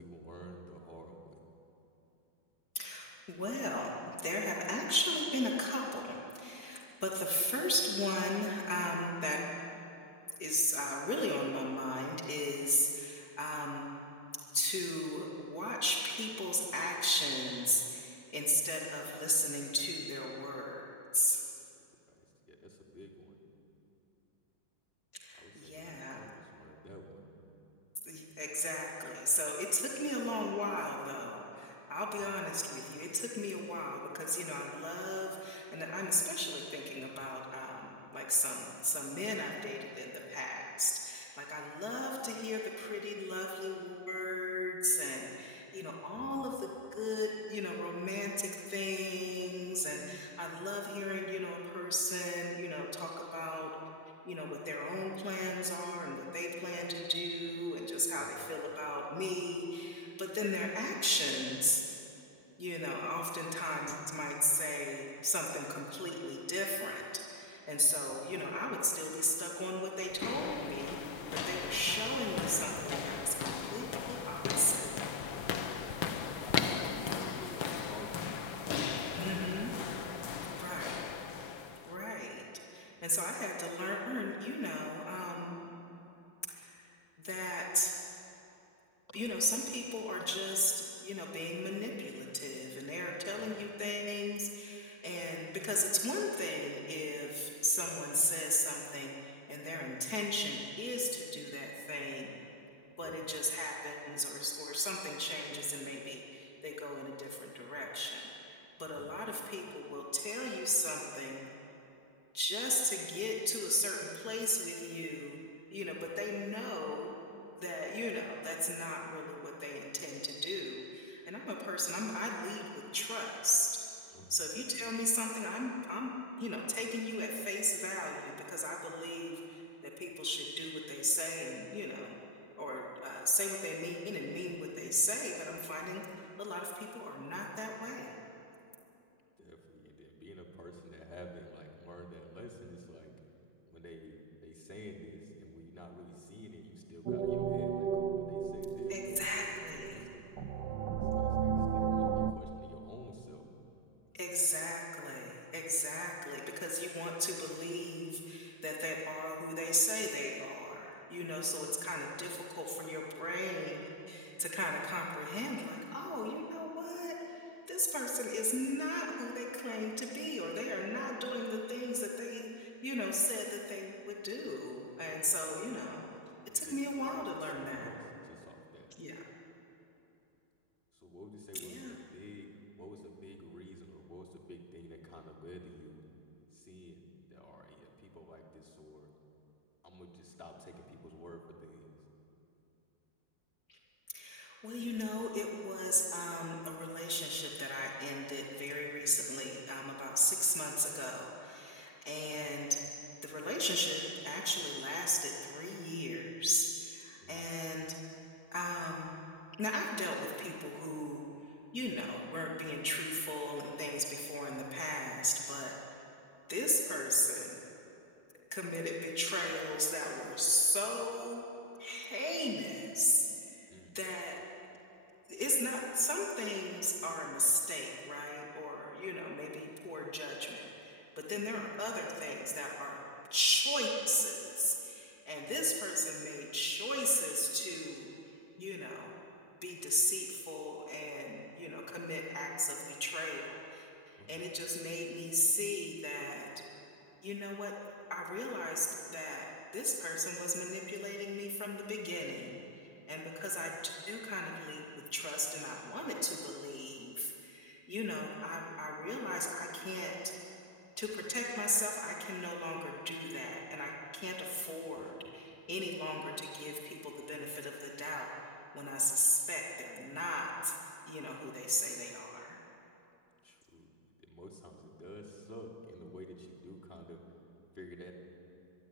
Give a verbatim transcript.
You learned the hard way? Well, there have actually been a couple, but the first one um, that is uh, really on my mind is um, to watch people's actions instead of listening to their words. Nice. Yeah, that's a big one. I would say my Yeah, parents learned that one. e- exactly. So it took me a long while, though. I'll be honest with you. It took me a while because you know I love, and I'm especially thinking about um, like some some men I've dated in the past. Like I love to hear the pretty, lovely words and you know all of the good, you know, romantic things. And I love hearing, you know, a person, you know, talk about you know, what their own plans are and what they plan to do and just how they feel about me. But then their actions, you know, oftentimes might say something completely different. And so, you know, I would still be stuck on what they told me, but they were showing me something that was completely opposite. Yeah, it's hard to keep up. Hmm. Right. Right. And so I had to learn, you know, um, that you know, some people are just, you know, being manipulative and they're telling you things. And because it's one thing if someone says something and their intention is to do that thing, but it just happens or, or something changes and maybe they go in a different direction. But a lot of people will tell you something just to get to a certain place with you, you know, but they know that, you know, that's not really what they intend to do. And I'm a person, I'm, I lead with trust. So if you tell me something, I'm, I'm, you know, taking you at face value because I believe that people should do what they say and, you know, or uh, say what they mean and mean what they say. But I'm finding a lot of people are not that way. Definitely. And then being a person that haven't like learned that lesson, it's like when they they saying this and when you're not really seeing it, you still got in your head like, oh, but they said this, but they said this. Exactly. So it's like you still want to be questioning your own self. Exactly, exactly, because you want to believe that they are who they say they are, you know, so it's kind of difficult for your brain to kind of comprehend, like, oh, you know what? This person is not who they claim to be, or they are not doing the things that they, you know, said that they would do. And so, you know, it took me a Basically while to getting learn that. tricked just off that. Yeah. So what would you say was Yeah. the big, what was the big reason or what was the big thing that kind of led to you seeing that, all right, yeah, people like this, or I'm gonna just stop taking people's word for things. Well, you know, it was um, a relationship that I ended very recently, um, about six months ago. And the relationship actually lasted three years. And um, now I've dealt with people who, you know, weren't being truthful and things before in the past, but this person committed betrayals that were so heinous Mm. that it's not, some things are a mistake, right? Or, you know, maybe poor judgment. But then there are other things that are choices. And this person made choices to, you know, be deceitful and, you know, commit acts of betrayal. And it Okay. just made me see that, you know what? I realized that this person was manipulating me from the beginning. And because I do kind of lead with trust and I wanted to believe, you know, I, I realized I can't, to protect myself, I can no longer do that. And I can't afford any longer to give people the benefit of the doubt when I suspect they're not, you know, who they say they are. True. And most times it does suck in the way that you do kind of figure that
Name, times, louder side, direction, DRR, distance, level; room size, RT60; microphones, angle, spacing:
voice 1, 0.0-1.4 22.1-23.4 25.4-27.2 30.2-30.4 46.1-46.5 58.2-58.5 68.0-68.4 75.7-79.8 83.0-83.2 93.4-93.6 103.0-103.2 109.0-109.2 124.1-124.4 139.4-143.1 143.7-150.3 151.0-153.4 161.4-161.7 175.4-176.1 176.5-178.9 180.9-182.5 182.8-186.0 186.5-187.0 187.3-189.1 189.8-191.9 207.2-207.5 223.7-224.0 244.2-244.4 264.9-265.3 273.4-273.9 274.2-277.2 277.7-278.1, equal, 30° left, 1 dB, 3.4 m, -51 dB
voice 2, 2.7-9.4 10.4-13.9 14.5-21.4 25.1-26.2 28.0-46.5 46.9-53.7 54.2-61.8 62.6-67.0 67.3-74.9 75.3-75.4 79.1-79.7 80.5-81.0 81.9-82.4 82.7-85.6 86.5-86.9 87.2-88.0 89.1-102.4 103.0-111.4 112.3-115.4 115.7-117.1 117.5-123.7 124.3-126.1 126.4-129.7 130.0-132.2 132.6-138.2 148.9-150.0 154.1-176.0 176.5-177.9 179.0-179.1 181.6-181.9 193.7-193.8 194.1-202.8 203.2-207.9 208.5-209.1 209.6-215.7 216.5-217.5 218.5-221.4 221.8-224.4 225.3-233.0 233.3-238.1 238.6-239.1 239.6-246.5 247.2-247.7 248.1-249.4 249.7-254.8 255.1-260.3 261.0-270.7 271.1-272.6, left 1 dB, 45° left, -1 dB, 3.1 m, -36 dB
sound 1, 70.0-82.0, left 7 dB, 70° left, 1.8 m, -37 dB
sound 2, 147.1-152.3, right 8 dB, 65° right, 1.5 m, -34 dB
24.0 x 23.5 x 9.9 m, 3.0 s
omnidirectional pair, 2.2 m